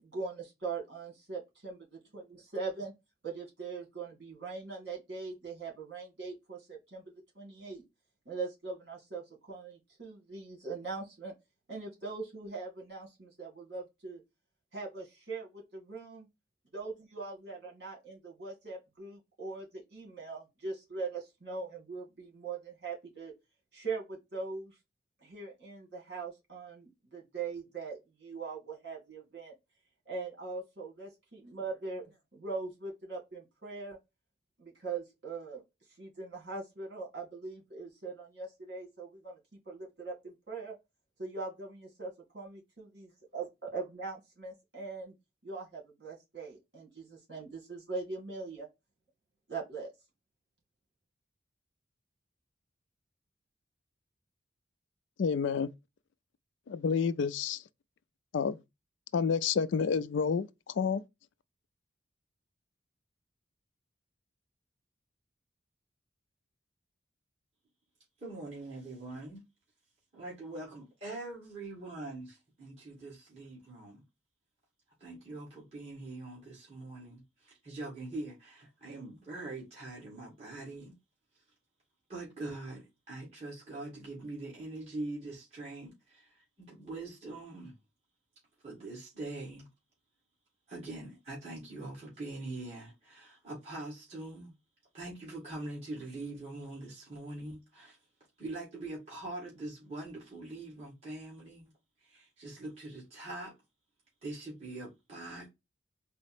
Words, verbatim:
going to start on September the twenty-seventh. But if there's going to be rain on that day, they have a rain date for September the twenty-eighth. And let's govern ourselves accordingly to these announcements. And if those who have announcements that would love to have us share with the room, those of you all that are not in the WhatsApp group or the email, just let us know and we'll be more than happy to share with those here in the house on the day that you all will have the event. And also, let's keep Mother Rose lifted up in prayer because uh, she's in the hospital, I believe it said on yesterday. So we're going to keep her lifted up in prayer. So y'all govern yourselves accordingly to these uh, announcements, and you all have a blessed day. In Jesus' name, this is Lady Amelia. God bless. Amen. I believe is uh, our next segment is roll call. Good morning, everyone. I'd like to welcome everyone into this lead room. I thank you all for being here on this morning. As y'all can hear, I am very tired in my body, but God, I trust God to give me the energy, the strength, the wisdom for this day. Again, I thank you all for being here. Apostle, thank you for coming into the lead room on this morning. If you'd like to be a part of this wonderful lead room family, just look to the top. There should be a box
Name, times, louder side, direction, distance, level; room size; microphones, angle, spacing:
voice 1, 0.0-2.9 3.2-7.0 7.3-7.8 8.3-11.3 11.7-14.2 14.7-16.3 16.7-23.3 23.7-24.7 25.2-29.5 30.1-34.0 34.6-35.6 36.0-39.4 39.7-40.7 41.2-45.1 45.4-48.7 49.5-49.9, right 4 dB, 60° right, 2.2 m, -41 dB
voice 2, 55.2-55.7 56.7-57.6 58.3-58.6 59.1-61.0, left 6 dB, 80° left, 0.4 m, -29 dB
voice 3, 68.2-69.4 70.1-74.0 75.0-80.9 82.1-87.8 88.6-89.7 90.7-94.5 94.9-98.0 98.4-101.7 102.0-103.6 104.2-105.5, right 2 dB, 35° right, 1.7 m, -43 dB
4.0 x 2.0 x 4.1 m
head